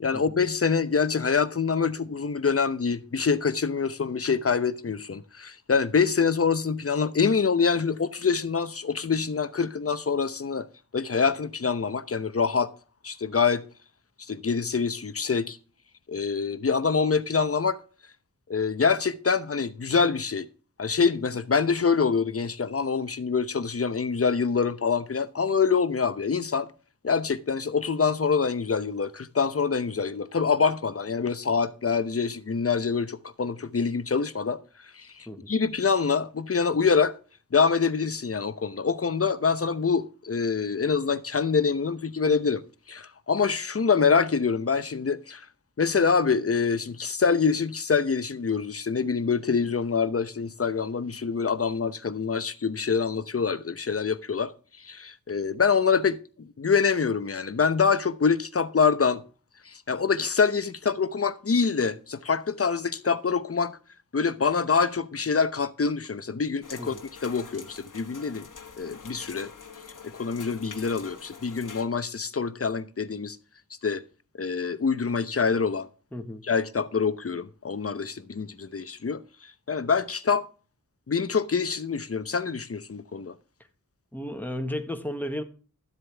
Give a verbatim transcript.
Yani o beş sene gerçi hayatından böyle çok uzun bir dönem değil. Bir şey kaçırmıyorsun, bir şey kaybetmiyorsun. Yani beş sene sonrasını planlamak, emin ol yani şöyle otuz yaşından, otuz beşinden, kırkından sonrasındaki hayatını planlamak yani rahat, işte gayet işte gelir seviyesi yüksek e, bir adam olmayı planlamak e, gerçekten hani güzel bir şey. Hani şey mesela ben de şöyle oluyordu gençken. Lan oğlum şimdi böyle çalışacağım en güzel yıllarım falan filan. Ama öyle olmuyor abi ya. İnsan gerçekten işte otuzdan sonra da en güzel yıllar, kırktan sonra da en güzel yıllar. Tabii abartmadan yani böyle saatlerce, işte günlerce böyle çok kapanıp çok deli gibi çalışmadan iyi bir planla, bu plana uyarak devam edebilirsin yani o konuda. O konuda ben sana bu e, en azından kendi deneyimimden fikir verebilirim. Ama şunu da merak ediyorum ben şimdi. Mesela abi e, şimdi kişisel gelişim kişisel gelişim diyoruz işte ne bileyim böyle televizyonlarda işte Instagram'da bir sürü böyle adamlar kadınlar çıkıyor bir şeyler anlatıyorlar bize bir şeyler yapıyorlar. E, ben onlara pek güvenemiyorum yani. Ben daha çok böyle kitaplardan yani o da kişisel gelişim kitaplar okumak değil de mesela farklı tarzda kitaplar okumak böyle bana daha çok bir şeyler kattığını düşünüyorum. Mesela bir gün ekonomi kitabı okuyorum işte bir gün dedim e, bir süre ekonomi üzerine bilgiler alıyorum işte bir gün normal işte storytelling dediğimiz işte e, uydurma hikayeler olan hı hı. hikaye kitapları okuyorum. Onlar da işte bilincimizi değiştiriyor. Yani ben kitap beni çok geliştirdiğini düşünüyorum. Sen ne düşünüyorsun bu konuda? Bu, öncelikle son dediğin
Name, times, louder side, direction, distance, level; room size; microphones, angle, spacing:
voice 1, 0.0-10.7 10.9-12.7 13.0-13.6 14.2-15.6 16.1-17.8 18.5-20.5 20.8-26.7 27.0-34.6 34.9-37.1 37.5-42.6 42.9-45.5 45.8-54.5 54.8-59.2 59.7-63.8 64.1-66.9 67.2-68.5 68.8-69.5 70.1-73.4 73.8-74.0 74.4-75.9 76.5-80.5 81.1-83.3, left 5 dB, 45° left, 0.9 m, -25 dB
sound 1, 66.6-71.9, left 6 dB, 65° left, 1.4 m, -45 dB
voice 2, 76.1-76.4 84.1-85.4, left 1 dB, 5° left, 1.5 m, -33 dB
12.5 x 7.8 x 3.5 m
cardioid pair, 50°, 34 cm